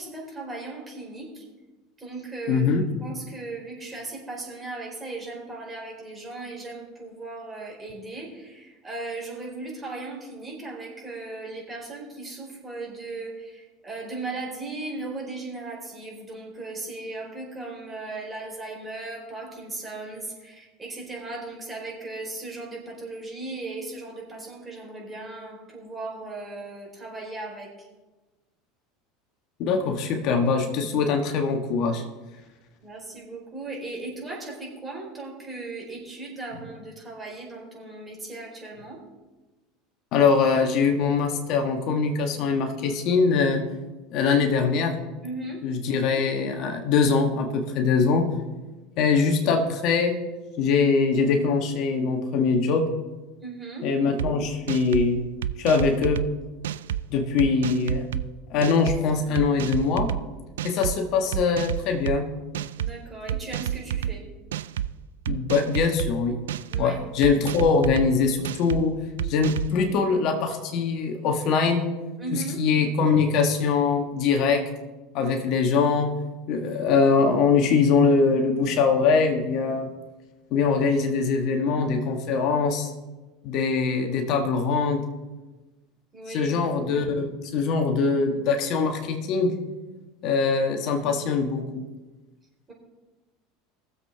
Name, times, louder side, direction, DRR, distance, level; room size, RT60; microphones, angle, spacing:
voice 1, 0.0-1.5 2.0-27.9 32.8-39.0 45.2-45.6 53.4-53.9 62.8-64.2 66.7-67.0 72.2-72.6 86.1-86.5 92.7-92.8, right 3 dB, 20° right, -2 dB, 4.3 m, -37 dB
voice 2, 2.5-2.8 29.6-32.0 40.1-43.6 44.1-44.9 45.6-48.3 49.0-50.2 50.6-52.9 53.8-55.2 55.6-56.2 57.1-58.1 58.5-60.1 60.6-62.3 65.3-66.4 66.8-68.9 69.3-71.9 72.3-74.6 75.1-76.1 76.5-79.8 80.5-82.9 83.4-85.0 86.3-89.5 90.2-91.8, left 5 dB, 60° left, 3 dB, 1.6 m, -22 dB
sound 1, 54.2-54.3 54.7-55.1 55.4-56.3 56.6-57.0 57.4-58.2 58.6-59.0 59.3-60.2 60.6-60.9 61.3-62.2 62.5-62.9 63.3-64.1 64.5-64.9 65.2-66.1 66.5-66.8 67.2-68.1 68.4-68.8 69.2-69.7, right 11 dB, 90° right, 0.4 m, -29 dB
19.5 x 7.6 x 3.5 m, 1.2 s
hypercardioid pair, 95°, 0 cm